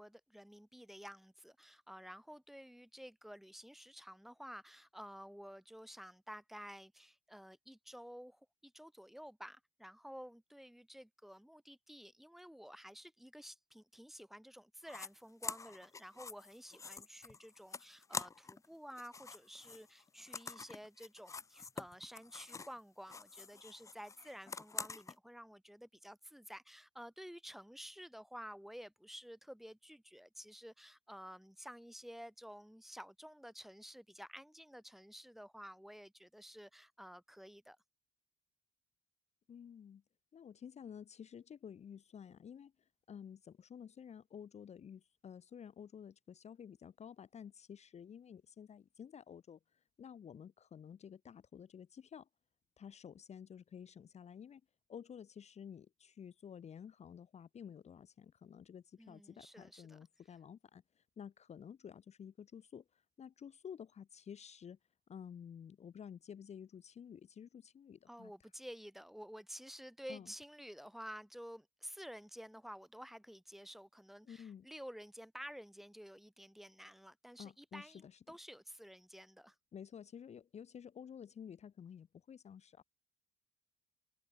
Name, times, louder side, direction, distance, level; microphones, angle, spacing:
voice 1, 0.0-37.8 59.0-60.0 68.1-79.5, equal, ahead, 2.5 m, -52 dB
sound 1, 14.9-15.1 15.4-18.7 18.9-22.8 23.1-25.2, left 4 dB, 20° left, 0.5 m, -46 dB
voice 2, 39.5-40.0 40.3-52.3 52.8-54.6 54.9-64.8 65.1-68.3 70.1-70.3 74.3-74.7 77.4-78.2 79.7-82.8, left 8 dB, 40° left, 1.5 m, -52 dB
cardioid pair, 110°, 17 cm